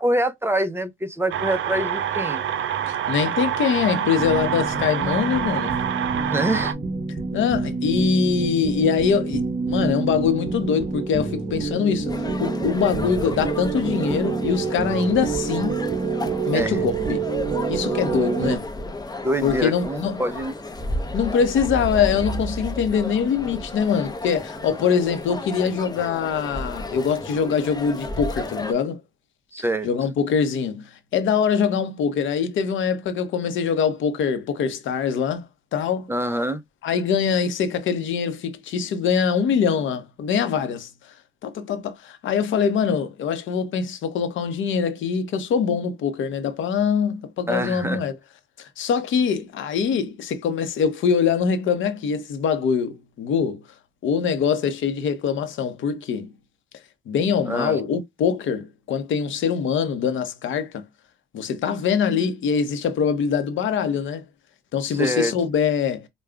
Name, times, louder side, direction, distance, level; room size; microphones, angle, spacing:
voice 1, 0.0-2.4 6.3-6.7 16.5-16.8 19.2-20.6 29.5-29.9 36.1-36.6 47.5-48.0 57.5-57.8 64.9-65.3, right 1 dB, 10° right, 0.6 m, -25 dB
sound 1, 1.3-6.7, right 9 dB, 70° right, 0.6 m, -26 dB
voice 2, 2.9-5.7 7.3-12.1 12.4-15.8 16.5-17.3 17.7-18.7 19.4-20.2 21.1-29.0 29.8-30.8 31.1-35.4 35.7-36.1 36.8-40.9 41.4-48.2 48.6-53.6 54.0-56.3 57.1-60.8 61.3-64.2 64.7-66.1, left 6 dB, 75° left, 0.9 m, -23 dB
sound 2, 4.2-18.6, right 4 dB, 40° right, 1.1 m, -27 dB
sound 3, 12.1-28.7, left 1 dB, 20° left, 0.8 m, -33 dB
5.1 x 2.3 x 2.3 m
cardioid pair, 90°, 20 cm